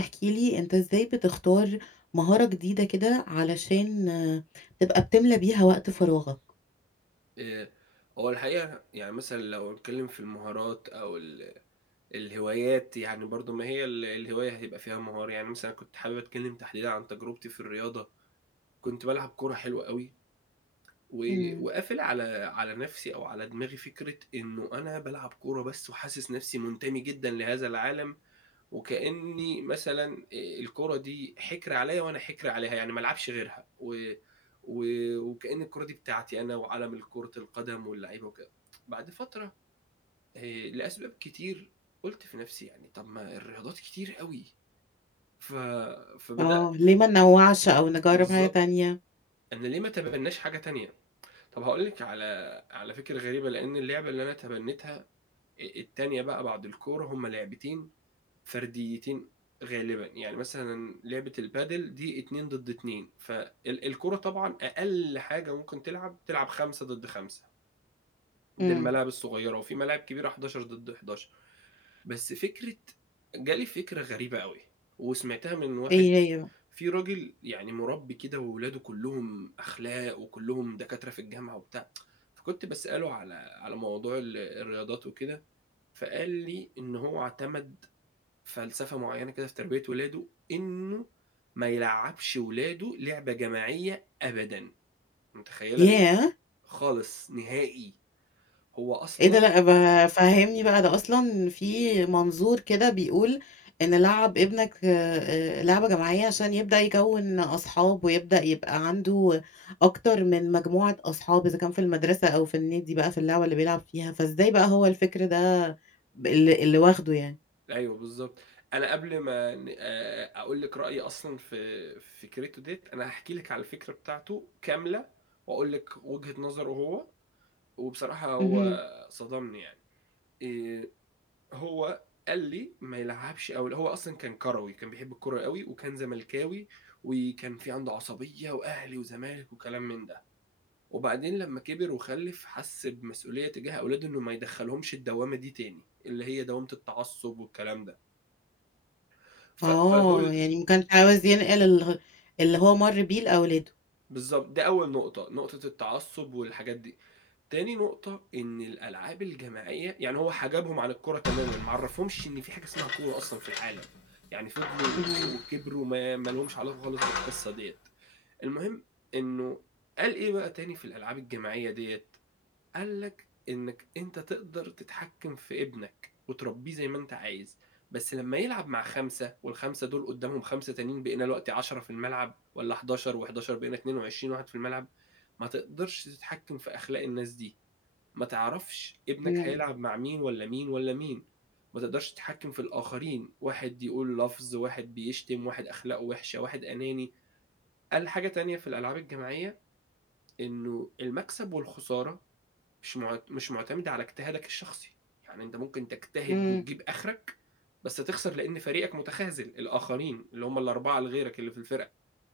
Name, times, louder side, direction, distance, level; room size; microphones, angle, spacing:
voice 1, 0.0-1.8 2.1-4.4 4.8-6.3 21.3-21.6 46.4-49.0 68.6-68.9 75.9-76.4 95.8-96.3 99.2-103.4 103.8-109.4 109.8-115.7 116.2-117.4 128.4-128.7 149.6-152.0 152.4-153.6 165.0-165.3 189.2-189.5 206.3-206.6, left 3 dB, 45° left, 0.5 m, -22 dB
voice 2, 7.4-7.7 8.2-11.5 12.1-18.1 18.8-20.1 21.1-28.1 28.7-34.2 34.6-38.5 38.9-39.5 40.3-41.7 42.0-44.5 45.4-46.7 48.1-48.5 49.5-50.9 51.3-55.0 55.6-57.9 58.5-59.3 59.6-67.4 68.6-71.2 72.0-72.7 73.3-74.7 75.0-76.1 76.8-81.9 82.4-85.4 86.0-87.8 88.5-91.1 91.6-94.7 95.3-96.0 96.7-97.9 98.7-99.5 117.7-125.1 125.5-127.1 127.8-129.7 130.4-130.9 131.5-140.2 140.9-147.9 149.2-150.3 154.1-157.2 157.5-163.9 164.3-167.7 168.0-168.8 169.1-169.6 170.0-172.0 172.7-173.1 173.5-175.9 176.3-177.5 177.9-184.9 185.4-187.5 188.1-191.2 191.7-197.1 197.9-199.5 200.4-202.2 202.8-204.9 205.2-207.2 207.8-211.8, right 2 dB, 60° right, 0.5 m, -34 dB
sound 1, 161.2-164.0 164.2-164.3 164.6-165.7 166.2-167.6, left 4 dB, 80° left, 0.7 m, -35 dB
2.4 x 2.1 x 2.7 m
head